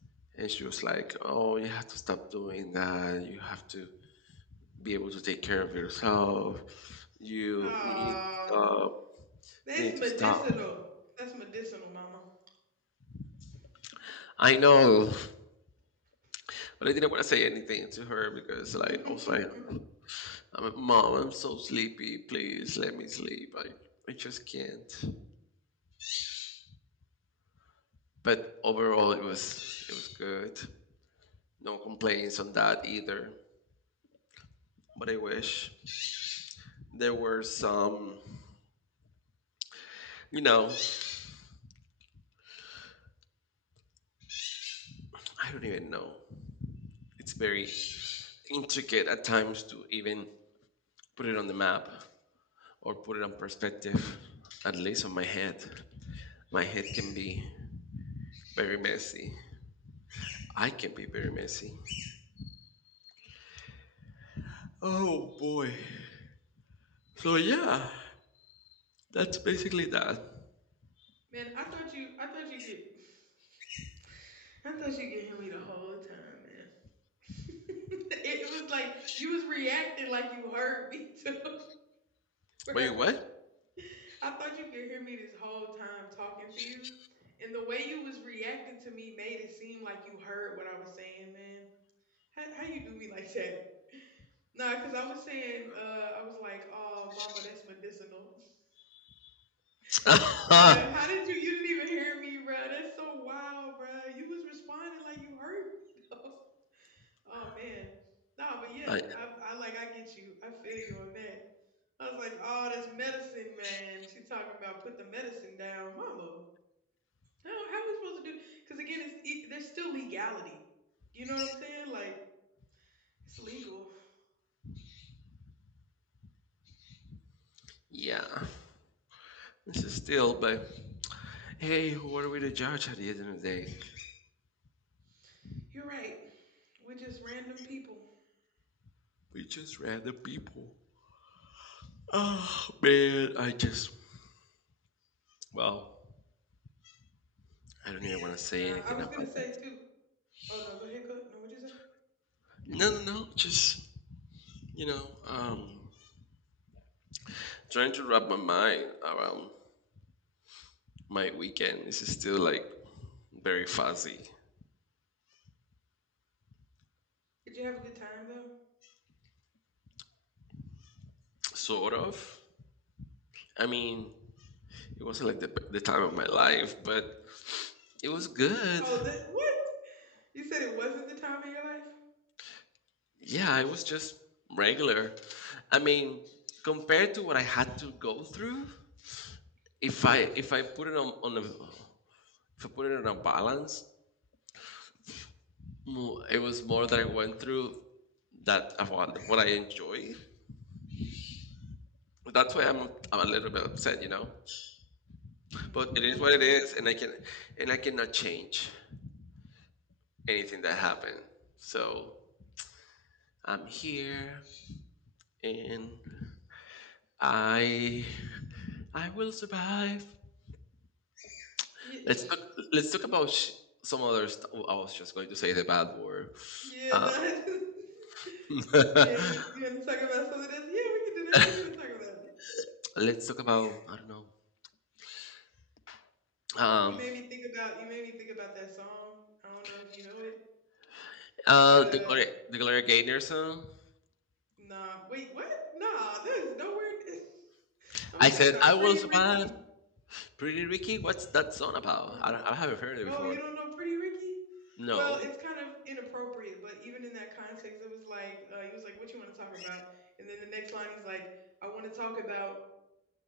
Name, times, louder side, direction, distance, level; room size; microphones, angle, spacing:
voice 1, 0.4-3.9 4.8-8.1 8.5-8.9 9.8-9.9 10.2-10.4 14.0-15.3 16.5-19.8 20.1-23.7 24.1-25.1 26.0-26.6 28.2-28.4 28.6-30.7 31.6-33.3 35.0-38.4 39.7-41.4 42.5-42.9 44.3-46.8 47.2-50.3 51.2-52.1 52.8-59.4 60.1-62.5 63.3-63.8 64.3-66.2 67.2-68.1 69.1-70.2 73.7-73.9 79.1-79.2 82.7-83.1 86.6-86.9 97.2-97.5 99.9-100.8 108.9-109.0 110.8-110.9 113.6-113.8 121.4-121.5 123.6-123.7 124.6-124.8 127.9-128.6 129.2-134.1 135.4-135.6 139.3-140.7 141.6-141.8 142.1-143.9 145.5-145.8 147.8-149.4 150.4-150.6 152.6-153.8 154.7-155.8 157.3-159.5 160.5-160.6 161.1-162.6 163.3-164.3 171.4-172.4 173.3-174.1 174.7-177.7 178.0-178.8 182.4-182.6 183.2-184.1 184.5-186.2 186.6-188.7 189.0-189.4 189.8-191.9 192.6-193.8 194.5-195.3 195.7-197.7 198.5-200.2 200.8-201.5 202.3-204.7 205.5-209.0 210.2-211.2 211.6-212.1 212.6-212.7 213.5-214.8 215.4-216.9 217.2-220.0 221.2-227.1 228.1-229.5 231.3-231.6 232.4-232.7 233.0-234.2 235.0-235.4 235.9-236.0 236.5-237.0 239.6-239.8 240.9-243.7 247.9-249.5 250.1-253.3 254.8-255.2 259.6-259.7, left 5 dB, 80° left, 0.8 m, -30 dB
voice 2, 7.5-8.6 9.7-10.8 11.2-12.2 13.5-13.6 19.2-19.6 71.3-73.2 73.5-73.6 74.0-76.6 77.2-81.6 82.7-83.0 83.8-86.9 87.4-91.7 92.3-93.6 93.9-94.2 94.5-98.5 99.8-100.1 100.5-105.7 106.2-106.3 106.8-107.9 108.4-111.4 112.0-116.4 117.4-120.6 121.1-122.1 123.3-124.1 135.2-135.4 135.7-136.4 136.8-138.1 148.5-149.8 150.5-151.7 167.5-168.5 178.8-179.6 179.8-181.9 205.6-206.6 221.8-222.4 226.6-228.6 228.9-232.3 236.9-239.2 239.4-240.3 241.7-242.2 244.6-247.2 247.8-249.5 252.1-252.2 253.0-254.4 254.9-259.8 260.2-261.3 261.6-262.5, right 1 dB, 45° right, 4.0 m, -39 dB
15.0 x 8.9 x 9.6 m
head